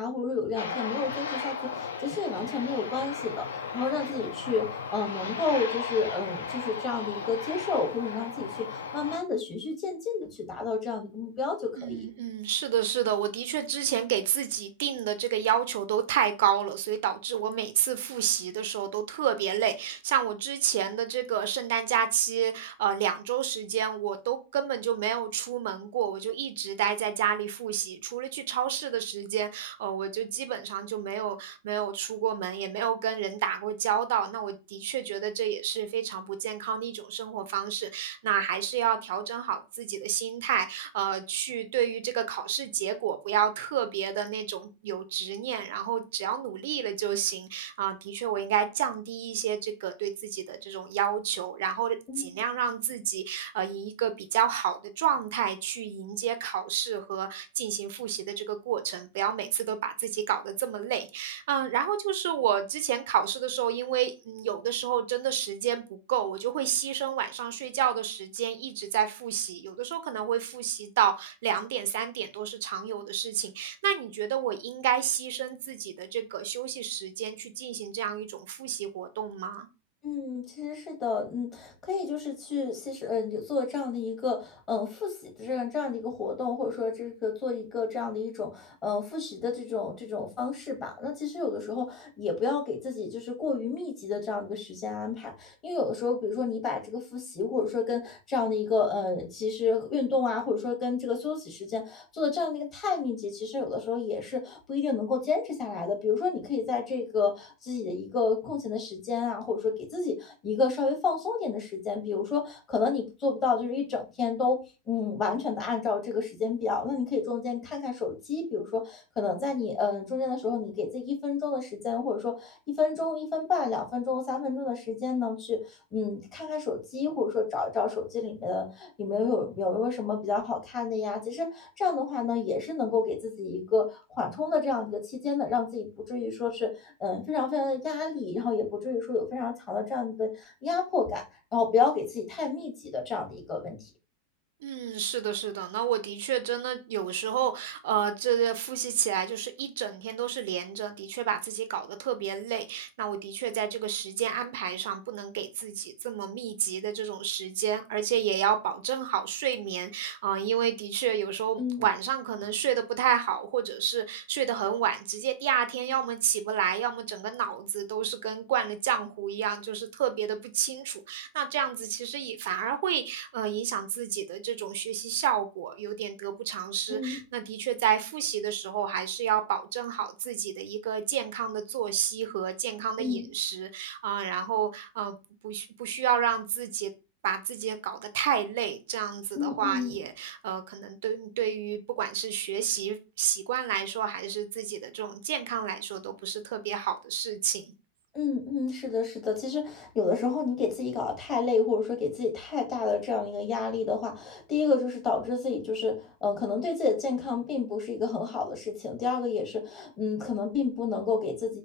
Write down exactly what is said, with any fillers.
啊，或者有两天没有坚持下去，其实也完全没有关系的。然后让自己去，呃，能够就是嗯，就是这样的一个接受，或者让自己去慢慢的循序渐进的去达到这样的一个目标就可以。嗯嗯，是的，是的，我的确之前给自己定的这个要求都太高了，所以导致我每次复习的时候都特别累。像我之前的这个圣诞假期，呃，两周时间，我都根本就没有出门过，我就一直待在家里复习。除了去超市的时间，呃，我就基本上就没有没有出过门，也没有跟人打过交道。那我的确觉得这也是非常不健康的一种生活方式。那还是要调整好自己的心态，呃，去对于这个考试结果不要特别的那种有执念，然后只要努力了就行。啊，的确我应该降低一些这个对自己的这种要求，然后尽量让自己，呃，以一个比较好的状态去迎接考试和进行复习的这个过程，不要每次都把自己搞得这么累。嗯，然后就是我之前考试的时候，因为，嗯，有的时候真的时间不够，我就会牺牲晚上睡觉的时间一直在复习，有的时候可能会复习到两点、三点都是常有的事情。那你觉得我应该牺牲自己的这个休息时间去进行这样一种复习活动吗？嗯，其实是的，嗯，可以就是去其实呃，做这样的一个呃复习的这样这样的一个活动，或者说这个做一个这样的一种呃复习的这种这种方式吧。那其实有的时候也不要给自己就是过于密集的这样一个时间安排，因为有的时候，比如说你把这个复习，或者说跟这样的一个呃，其实运动啊，或者说跟这个休息时间做的这样的一个太密集，其实有的时候也是不一定能够坚持下来的。比如说，你可以在这个自己的一个空闲的时间啊，或者说给自己一个稍微放松一点的时间，比如说可能你做不到就是一整天都嗯完全的按照这个时间表，那你可以中间看看手机，比如说可能在你呃中间的时候，你给自己一分钟的时间，或者说一分钟、一分半、两分钟、三分钟的时间呢，去嗯看看手机，或者说找一找手机里面的里面有有没有什么比较好看的呀。其实这样的话呢，也是能够给自己一个缓冲的这样一个期间的，让自己不至于说是嗯非常非常的压力，然后也不至于说有非常强的这样的压迫感，然后不要给自己太密集的这样的一个问题。嗯，是的，是的。那我的确真的有时候，呃，这个复习起来就是一整天都是连着，的确把自己搞得特别累。那我的确在这个时间安排上不能给自己这么密集的这种时间，而且也要保证好睡眠。啊、因为的确有时候嗯晚上可能睡得不太好，或者是睡得很晚，直接第二天要么起不来，要么整个脑子都是跟灌了浆糊一样，就是特别的不清楚。那这样子其实也反而会，呃，影响自己的这种学习效果，有点得不偿失。嗯那的确在复习的时候，还是要保证好自己的一个健康的作息和健康的饮嗯食，啊，然后，呃，不需不需要让自己把自己搞得太累，这样子的嗯嗯。话也，呃，可能对对于不管是学习习惯来说，还是自己的这种健康来说，都不是特别好的事情。嗯嗯，是的，是的。其实有的时候你给自己搞得太累，或者说给自己太大的这样一个压力的话，第一个就是导致自己就是，呃，可能对自己的健康并不是一个很好的事情。第二个也是，嗯，可能并不能够给自己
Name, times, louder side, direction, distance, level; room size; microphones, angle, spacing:
voice 1, 0.0-3.4 3.7-12.1 52.1-52.3 80.0-114.6 114.9-141.2 141.5-143.8 161.6-161.8 176.9-177.2 183.0-183.3 189.3-190.0 198.1-211.6, left 5 dB, 30° left, 1.1 m, -30 dB
Aircraft, 0.6-9.2, left 6 dB, 65° left, 0.3 m, -35 dB
voice 2, 11.8-79.7 144.6-185.2 185.4-186.9 187.2-197.7, right 10 dB, 55° right, 0.4 m, -30 dB
3.5 x 2.4 x 2.4 m
figure-of-eight pair, 90°, 0 cm